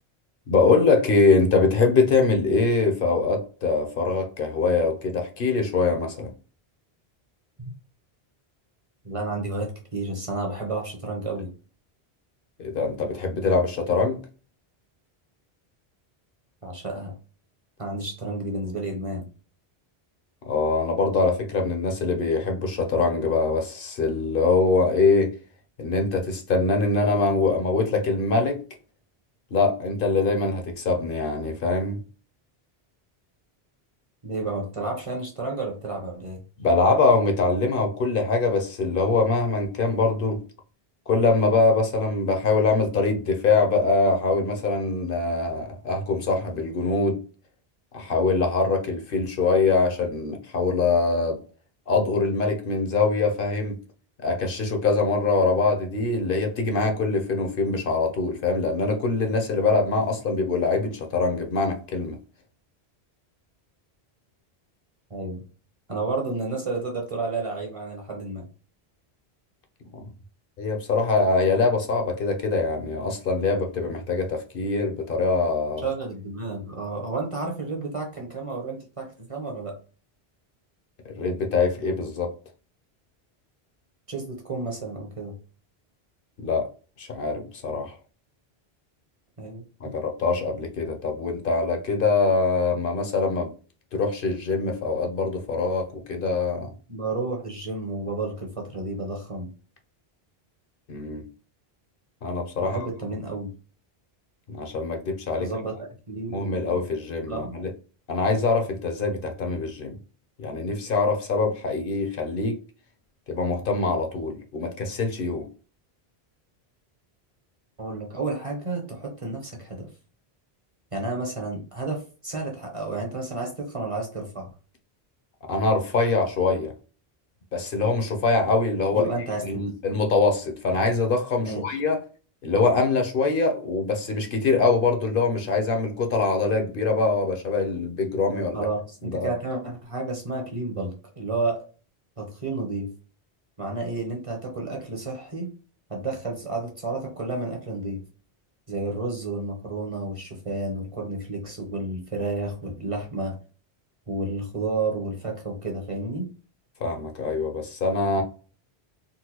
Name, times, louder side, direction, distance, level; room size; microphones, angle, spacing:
voice 1, 0.5-6.3 12.6-14.2 20.4-25.3 25.8-28.6 29.5-32.0 36.6-40.4 41.1-47.2 47.9-51.4 51.9-53.8 54.2-62.2 69.9-70.1 70.6-75.9 81.0-82.3 86.4-86.7 87.0-87.9 89.8-93.5 93.9-96.7 100.9-101.3 102.2-102.8 104.5-105.5 106.3-107.7 108.1-110.0 110.4-112.6 113.3-115.5 125.4-126.7 127.5-129.1 129.4-132.0 132.4-138.6 139.1-139.3 156.8-158.2, left 3 dB, 60° left, 0.8 m, -23 dB
voice 2, 9.0-11.5 16.6-17.1 17.8-19.3 34.2-36.4 65.1-65.4 65.9-68.5 75.8-79.7 84.1-85.3 89.4-89.6 96.9-99.5 102.6-103.5 105.4-105.7 106.1-106.8 107.3-107.6 117.8-119.9 120.9-124.5 128.9-129.6 131.4-131.8 138.5-141.6 142.2-142.9 143.6-145.5 145.9-148.0 148.7-153.4 154.1-156.3, right 2 dB, 35° right, 0.8 m, -31 dB
3.8 x 2.2 x 2.8 m
omnidirectional pair, 1.1 m